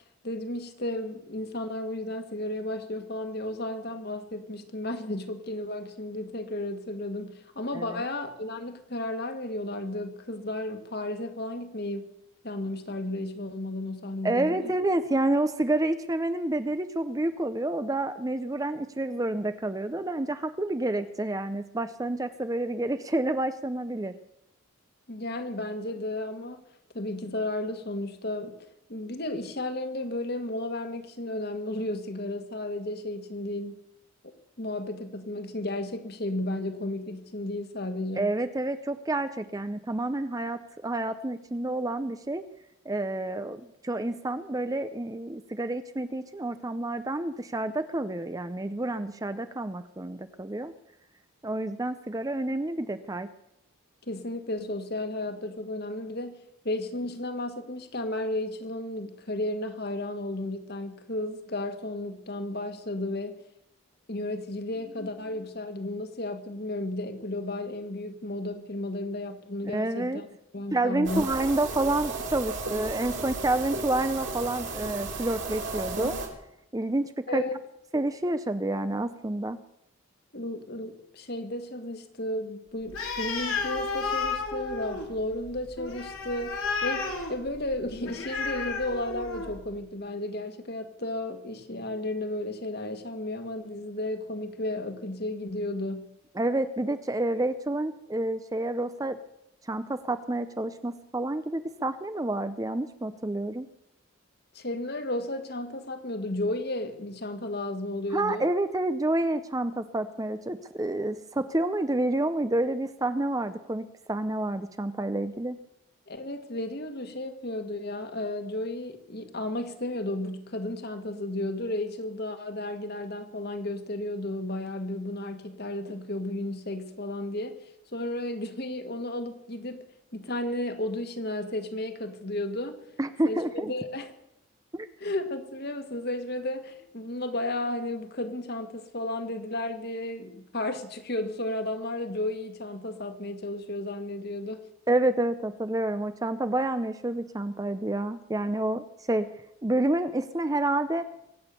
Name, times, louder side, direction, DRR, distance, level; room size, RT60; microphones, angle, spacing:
voice 1, 0.2-12.1 12.4-14.7 25.1-26.6 26.9-28.6 28.9-33.8 34.2-34.3 34.6-38.3 54.1-56.4 56.7-63.4 64.1-70.3 70.5-71.3 77.3-77.6 80.3-96.1 104.5-108.5 116.1-129.9 130.1-132.9 133.2-134.1 135.0-144.6, left 1 dB, 45° left, 7 dB, 1.7 m, -33 dB
voice 2, 14.2-24.1 38.2-42.4 42.9-50.7 51.4-53.3 69.6-70.2 70.7-76.2 76.7-77.4 77.9-79.6 96.4-99.2 99.7-103.7 108.1-115.6 133.0-133.7 134.7-134.9 144.9-149.3 149.6-151.1, right 2 dB, 15° right, 11 dB, 0.5 m, -29 dB
sound 1, 71.1-76.3, right 3 dB, 55° right, 3.1 m, -34 dB
Animal, 82.9-89.6, left 4 dB, 80° left, 3.8 m, -32 dB
23.5 x 8.9 x 6.9 m, 0.83 s
head